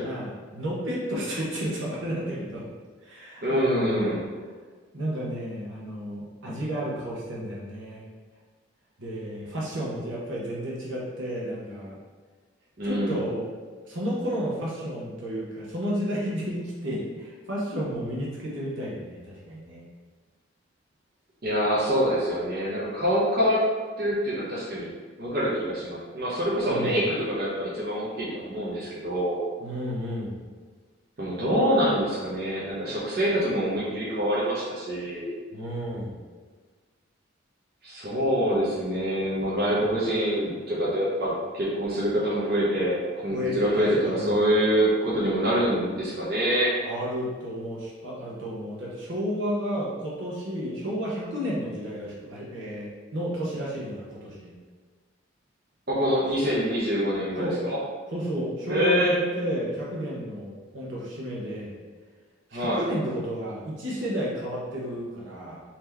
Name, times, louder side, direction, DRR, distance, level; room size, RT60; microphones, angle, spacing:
voice 1, 0.0-2.7 3.0-4.1 4.9-8.0 9.0-12.0 12.8-13.5 13.8-19.9 26.6-27.0 29.6-30.4 35.5-36.2 43.3-44.4 46.8-54.6 57.4-57.6 58.1-61.8 62.5-65.6, equal, 75° right, -5 dB, 1.1 m, -32 dB
voice 2, 3.4-4.3 12.8-13.3 21.4-23.6 24.0-24.9 25.2-29.4 31.2-35.3 37.8-46.8 55.9-57.8 58.7-59.1 62.5-62.8, equal, 50° right, -7 dB, 1.0 m, -25 dB
4.2 x 2.9 x 3.4 m, 1.5 s
head